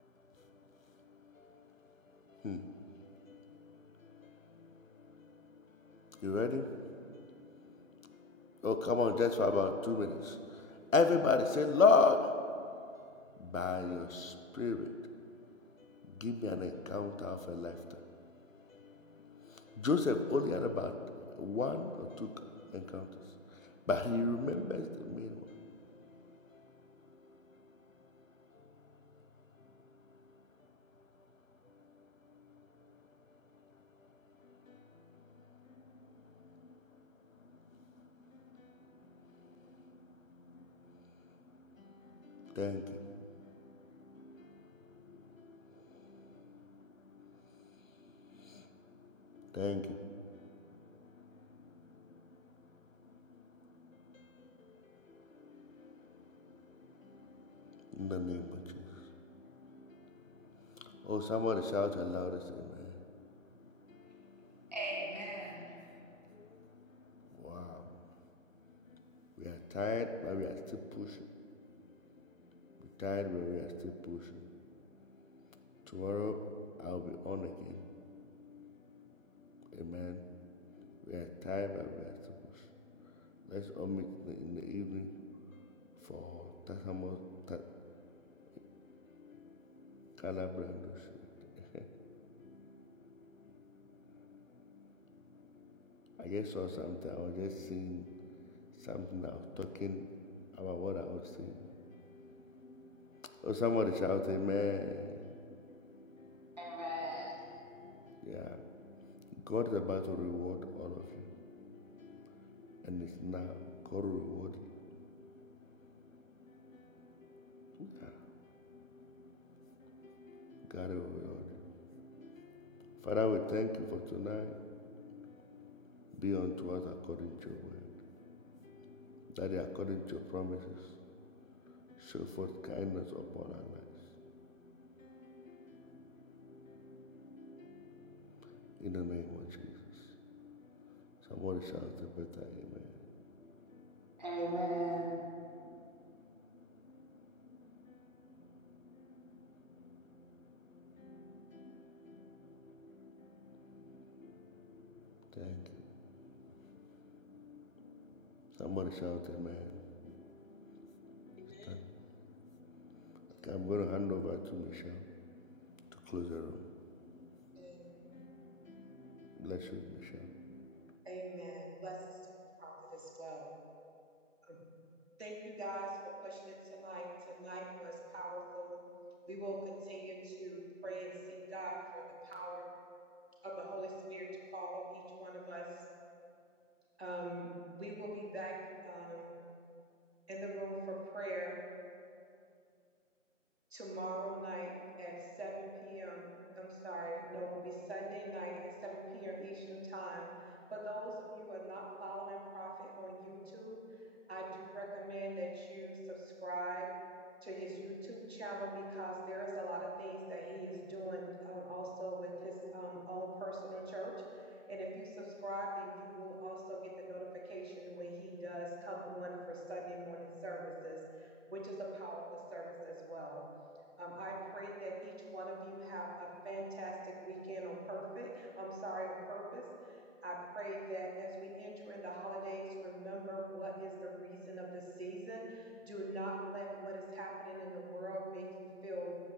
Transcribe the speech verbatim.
Hmm. You ready? Oh, come on, just for about two minutes. Everybody say, Lord, by your Spirit, give me an encounter of a lifetime. Joseph only had about one or two encounters, but he remembers the main one. Thank you. Thank you. In the name of Jesus. Oh, somebody shout the loudest amen. Amen. Wow. We are tired, but we are still pushing. We're tired, but we are still pushing. Tomorrow, I'll be on again. Amen. We are tired, but we are still pushing. Let's all meet in the evening for Tasamos Calabrando. I just saw something. I was just seeing something. I was talking about what I was seeing. Oh, somebody shout amen. Amen. Yeah. God is about to reward all of you. And it's now. God will reward you. Yeah. God will reward you. Father, we thank you for tonight. Be unto us according to your word. That according to your promises, show forth kindness upon our lives. In the name of Jesus. Somebody shout a better amen. Amen. Thank you. Somebody shout amen. Amen. Okay, I'm going to hand over to Michelle to close the room. Bless you, Michelle. Amen. Blessings to the prophet as well. Thank you guys for pushing it tonight. Tonight was powerful. We will continue to pray and seek God for the power of the Holy Spirit to fall each one of us. Um, we will be back um, in the room for prayer tomorrow night at seven p.m. I'm sorry, no, it will be Sunday night at seven p.m. Eastern Time. For those of you who are not following Prophet on YouTube, I do recommend that you subscribe to his YouTube channel because there's a lot of things that he is doing um, also with his um, own personal church. And if you subscribe, then you will also get the notification when he does come on for Sunday morning services, which is a powerful service as well. Um, I pray that each one of you have a fantastic weekend on perfect. I'm sorry, on purpose. I pray that as we enter in the holidays, remember what is the reason of the season. Do not let what is happening in the world make you feel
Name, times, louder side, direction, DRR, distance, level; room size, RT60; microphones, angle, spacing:
voice 1, 6.2-6.6 8.6-10.1 10.9-12.2 13.5-14.3 14.6-14.8 16.2-17.7 19.8-20.9 21.4-21.9 22.7-23.0 23.9-25.3 42.6-42.8 49.6-49.8 58.0-58.4 61.1-62.4 67.4-67.7 69.5-70.5 71.0-71.1 73.0-73.6 74.1-74.2 75.9-76.3 76.8-77.5 79.8-80.1 81.1-81.7 83.5-84.0 84.4-85.0 86.1-86.2 86.7-87.2 87.5-87.6 90.2-90.7 96.2-98.0 98.9-99.3 99.8-100.0 100.6-101.2 103.5-104.9 108.3-108.4 109.5-111.0 112.9-113.5 113.9-114.5 120.7-121.2 123.1-124.5 126.2-126.8 127.2-127.3 129.4-130.0 130.3-130.6 132.1-133.0 138.8-139.2 141.4-141.6 142.2-142.3 155.5-155.6 158.6-159.6 163.5-164.7 166.1-166.5 169.4-169.6, left 4 dB, 85° left, 8 dB, 0.7 m, -33 dB
voice 2, 64.7-65.7 106.6-107.3 144.2-145.1, right 1 dB, 35° right, -4 dB, 1.4 m, -37 dB
voice 3, 167.6-168.0 171.1-173.5 174.5-174.6 175.2-178.8 179.3-182.7 183.4-185.8 187.0-188.6 188.8-189.3 190.3-191.6 193.7-206.9 207.4-223.4 224.0-239.2, right 1 dB, 55° right, -2 dB, 1.6 m, -43 dB
10.5 x 7.0 x 3.3 m, 2.4 s
figure-of-eight pair, 160°, 39 cm